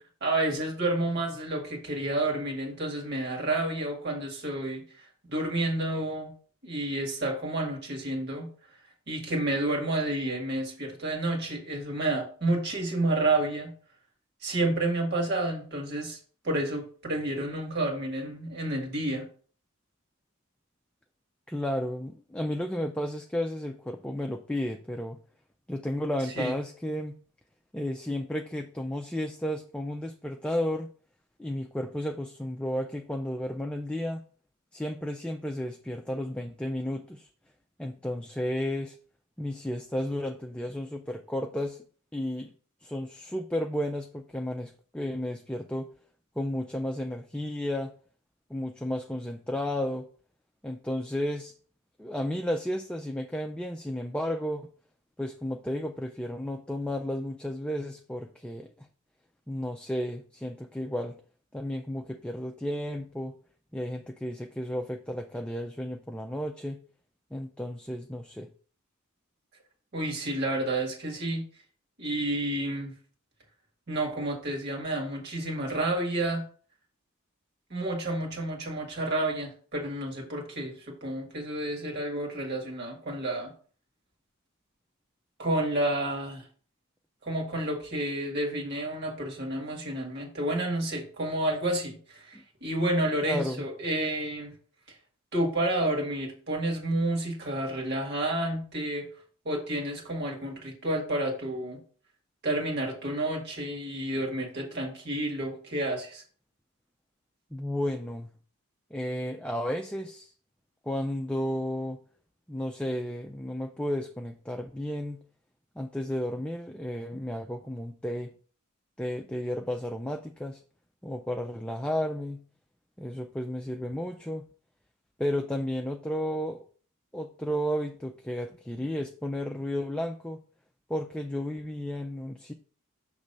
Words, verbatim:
A veces duermo más de lo que quería dormir, entonces me da rabia o cuando estoy durmiendo y está como anocheciendo y que me duermo de día y me despierto de noche, eso me da muchísima rabia. Siempre me ha pasado, entonces por eso prefiero nunca dormir en, en el día. Claro, a mí lo que me pasa es que a veces el cuerpo me lo pide, pero yo tengo la ventaja Sí, es que eh, siempre que tomo siestas pongo un despertador y mi cuerpo se acostumbró a que cuando duermo en el día siempre, siempre se despierta a los veinte minutos. Entonces mis siestas durante el día son súper cortas y son súper buenas porque amanezco, eh, me despierto con mucha más energía, mucho más concentrado. Entonces, a mí las siestas sí me caen bien, sin embargo, pues como te digo, prefiero no tomarlas muchas veces porque, no sé, siento que igual también como que pierdo tiempo y hay gente que dice que eso afecta la calidad del sueño por la noche, entonces no sé. uy, sí, la verdad es que sí. Y no, como te decía, me da muchísima rabia, mucha, mucha, mucha, mucha rabia, pero no sé por qué. Supongo que eso debe ser algo relacionado con la, con la, como con lo que define a una persona emocionalmente. Bueno, no sé, como algo así. Y bueno, Claro. Lorenzo, eh, ¿tú para dormir pones música relajante o tienes como algún ritual para tu terminar tu noche y dormirte tranquilo? ¿Qué haces? Bueno, eh, a veces cuando, no sé, no me puedo desconectar bien antes de dormir, eh, me hago como un té, té de hierbas aromáticas, como para relajarme. Eso pues me sirve mucho. Pero también otro, otro hábito que adquirí es poner ruido blanco, porque yo vivía en un sitio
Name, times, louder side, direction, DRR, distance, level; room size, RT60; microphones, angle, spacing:
voice 1, 0.2-6.3 6.6-8.5 9.1-13.7 14.4-16.2 16.4-19.3 26.3-26.5 69.9-71.4 72.0-72.9 73.9-76.4 77.7-83.5 85.4-86.4 87.2-94.5 95.3-99.1 99.4-101.8 102.4-106.2, right 1 dB, 55° right, 0 dB, 1.8 m, -30 dB
voice 2, 21.5-25.2 25.7-27.2 27.7-30.9 31.4-34.2 34.7-37.3 37.8-39.0 39.4-41.8 42.1-42.5 42.8-45.9 46.4-47.9 48.5-50.1 50.6-51.5 52.0-54.7 55.2-58.9 59.5-61.2 61.5-63.3 63.7-66.8 67.3-68.5 92.3-92.4 93.3-93.6 107.5-108.3 108.9-110.3 110.8-112.0 112.5-115.2 115.8-118.3 119.0-120.6 121.0-122.4 123.0-124.5 125.2-126.6 127.1-130.4 130.9-132.5, left 1 dB, 5° left, 4 dB, 0.3 m, -33 dB
6.4 x 3.0 x 5.3 m, 0.43 s
head